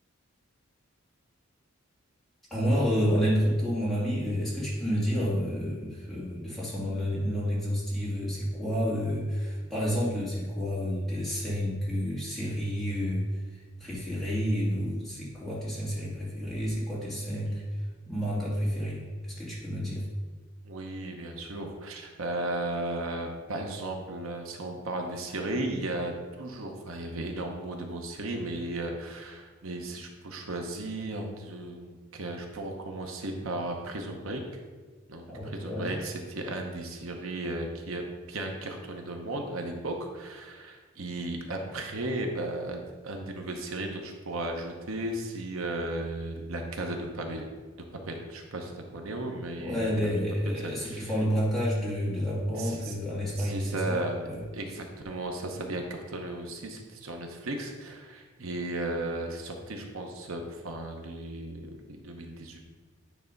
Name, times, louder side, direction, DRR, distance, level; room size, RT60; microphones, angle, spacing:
voice 1, 2.5-13.4 13.8-17.6 18.1-20.1 35.3-35.9 49.6-54.4, equal, ahead, -8 dB, 2.1 m, -29 dB
voice 2, 20.7-26.1 26.4-34.4 35.1-47.5 48.0-50.1 50.6-51.1 52.6-53.0 53.4-54.2 54.5-62.6, right 2 dB, 75° right, 3 dB, 0.9 m, -35 dB
9.4 x 3.3 x 5.3 m, 1.4 s
head